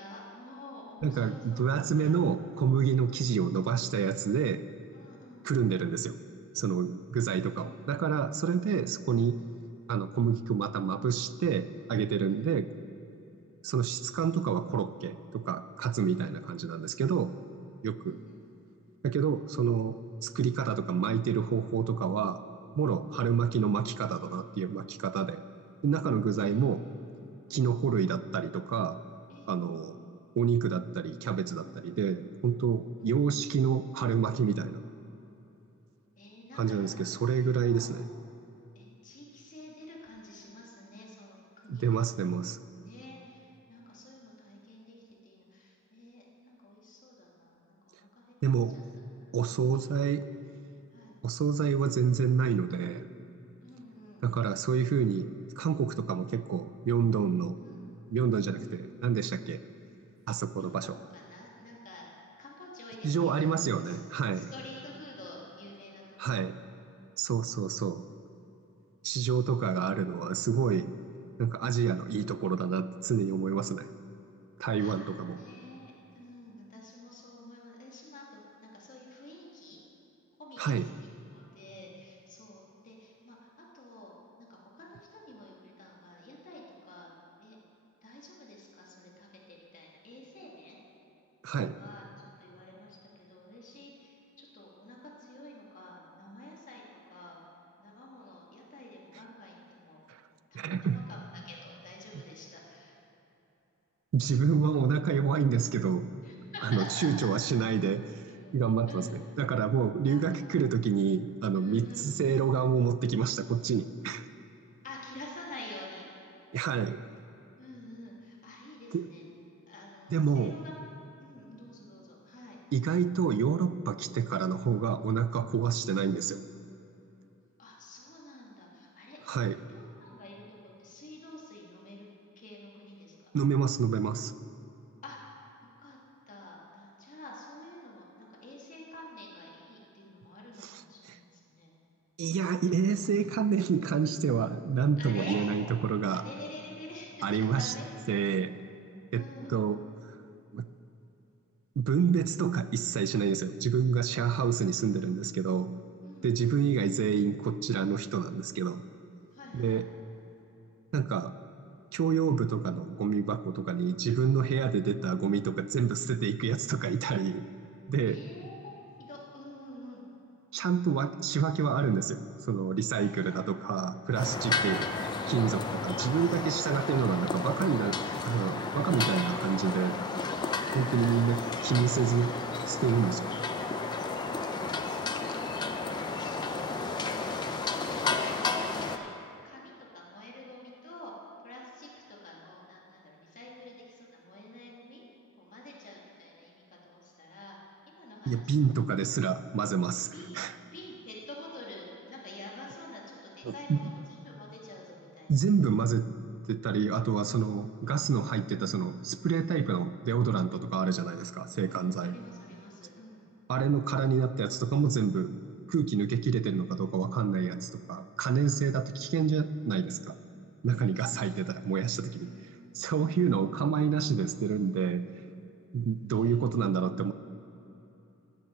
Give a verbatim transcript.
なんか分厚めの小麦の生地を伸ばしたやつでくるんでるんですよ、その具材とかを。だからそれでそこにあの小麦粉をまたまぶして揚げてるんで、その質感とかはコロッケとかカツみたいな感じなんですけど、よくだけどその作り方とか巻いてる方法とかはもろ春巻きの巻き方だなっていう巻き方で、中の具材もキノコ類だったりとか、あのお肉だったりキャベツだったりで、本当洋式の春巻きみたいな感じなんですけど、それぐらいですね。え、地域性出る感じしますね、その組出ます出み合わせます。とね。なんかそういうの体験できてていいな。えー、なんか美味しそうだな。なんかお腹減っでてきちゃったも、おな。惣菜はい。お惣菜は全然ないので、うんうんだからそういうふうに韓国とかも結構ミョンドンのうん。ミョンドンじゃなくて何でしたっけ、あそこの場所、なのかな、なんか観光地多いですよね。非常ありますよね。はいストリートフード有名なとこはい、ろ。そうそうそう、市場とかがあるのはすごいなんかアジアのいいところだなって常に思いますね。台湾とかも。ああね、うん、私もそう思います。私もあと、なんかそういう雰囲気込みはいで好きなので、そう。で、まあ、あと、なんか他の人にも言われたのが、屋台とか、え、大丈夫ですかそれ食べてみたいな衛生面はいはちょっと言われましたけど、私、ちょっとお腹強いのか、生野菜とか生もの、屋台でもガンガン行ってもたまたまかもだけど大丈夫でした。自分はお腹弱いんですけど、あの躊躇はしないで頑張ってますね。だからもう留学来るときにあのうんみっつうん。せいろがんを持ってきました、こっちに。あ、切らさないように。はい。うんうん。あ、いいですで、ね。あの、でも、せいろがん、うんうん、どうぞどうぞ。はい。意外とヨーロッパ来てからの方がお腹壊してないんですよ。あ、そうなんだ。あれ、はい。りょうさんがいるとこって水道水飲める系の国ですか？飲めます、飲めます。あ、よかった。あ、じゃあ、そういうのも、なんか衛生観念がいいっていうのもあるのかもしれませんね。いや、衛生関連に関しては何とも言えないところあれれがれれれれれ ありましダメ。て、えっうんうん。と、分別とか一切しないんですよ。自分がシェアハウスに住んでるんですけど、で、うん。自分以外全員こちらの人なんですけど、はいはい。で、なんか、共用部とかのゴミ箱とかに自分の部屋で出たゴミとか全部捨てていくやつとかいたり、で、えー、ひど、うんうんうん。ちゃんとわ仕分けはあるんですよ。そのリサイクルだとか、プラスチック、金属とか、自分だけ従ってるのがなんかバカにな、あの、バカみたいな感じで、本当にみんな気にせず捨てるんですよ。紙とか燃えるゴミと、プラスチックとかの、な、なんだろう、リサイクルできそうな燃えないゴミを混ぜちゃうみたいな意味かと思ってたら、今のいや、話聞瓶とかですくと、ら混ぜます。瓶、瓶、ペットボトル、なんかやばそうな、ちょっとでかいものも全部混ぜちゃうぞみたいな。全部混ぜてたり、あとはそのガスの入ってたそのスプレータイプのデオドラントとかあるじゃないですか、制汗剤。あります、あります。うん。あれの空になったやつとかも全部空気抜け切れてるのかどうかわかんないやつとか、可燃性だと危険じゃないですか。中にガス入ってたら燃やした時に。そういうのを構いなしで捨てるんで、どういうことなんだろうって思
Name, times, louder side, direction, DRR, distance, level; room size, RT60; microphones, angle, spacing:
voice 1, 0.0-2.1 3.0-3.3 4.9-5.5 7.3-8.0 12.3-12.5 18.0-18.5 22.9-23.1 26.4-27.1 27.5-27.9 29.3-29.8 31.6-32.1 33.0-33.2 36.2-37.9 38.7-42.3 42.7-48.4 48.7-48.8 49.1-50.0 50.9-51.2 53.6-54.3 57.6-57.8 58.5-58.8 60.5-62.1 62.4-64.0 64.3-66.4 71.2-71.3 74.8-79.8 80.4-84.1 84.4-87.1 87.4-87.6 88.0-90.8 91.6-97.4 97.8-100.0 100.5-103.0 106.2-107.3 108.3-108.5 108.9-109.2 110.0-110.7 111.5-112.1 114.8-116.0 117.6-119.2 119.7-120.7 121.2-122.6 125.6-125.8 127.6-132.1 132.3-133.3 135.0-135.2 135.6-136.0 136.3-141.7 145.0-145.5 146.1-148.2 149.1-149.5 156.0-156.6 159.3-159.8 163.7-163.9 164.6-164.7 168.0-170.1 172.9-173.4 174.3-175.2 183.6-185.4 185.8-187.5 187.8-191.1 191.4-195.0 195.4-198.5 199.0-199.2 200.1-205.4 208.4-208.7 211.6-213.2 220.7-221.5 222.2-222.5 223.0-223.2 226.1-226.7, left 1 dB, 40° left, -2 dB, 1.5 m, -48 dB
voice 2, 1.0-4.7 5.4-6.2 6.5-9.4 9.9-12.7 13.6-17.4 17.8-18.2 19.0-22.4 22.8-25.4 25.8-26.8 27.5-29.0 29.5-30.0 30.4-34.8 36.6-38.0 41.7-42.6 48.4-48.8 49.3-50.3 51.2-53.0 54.2-57.6 58.1-59.6 60.3-60.9 63.0-64.5 66.2-66.5 67.2-68.1 69.0-70.9 71.4-73.9 74.6-75.4 80.6-80.9 91.4-91.8 100.1-100.2 100.5-101.0 104.1-106.1 106.6-108.2 108.5-114.3 116.5-117.0 118.9-119.1 120.1-120.5 122.7-126.4 129.3-129.6 133.3-134.3 142.2-146.2 147.2-147.7 148.1-148.6 149.1-149.2 149.5-149.8 150.5-150.7 151.8-155.8 156.2-158.8 159.5-159.8 160.9-161.3 161.9-167.5 167.9-168.2 170.5-174.9 175.3-178.0 178.2-180.0 180.7-182.3 182.7-183.4 198.3-200.1 200.3-200.5 203.5-203.8 205.3-206.1 206.5-212.2 213.5-215.4 215.7-220.2 220.6-222.3 222.8-225.1 225.7-227.1, right 7 dB, 70° right, 15 dB, 0.3 m, -28 dB
sound 1, 174.1-189.0, left 4 dB, 20° left, 0.4 m, -33 dB
14.5 x 7.0 x 4.1 m, 3.0 s
head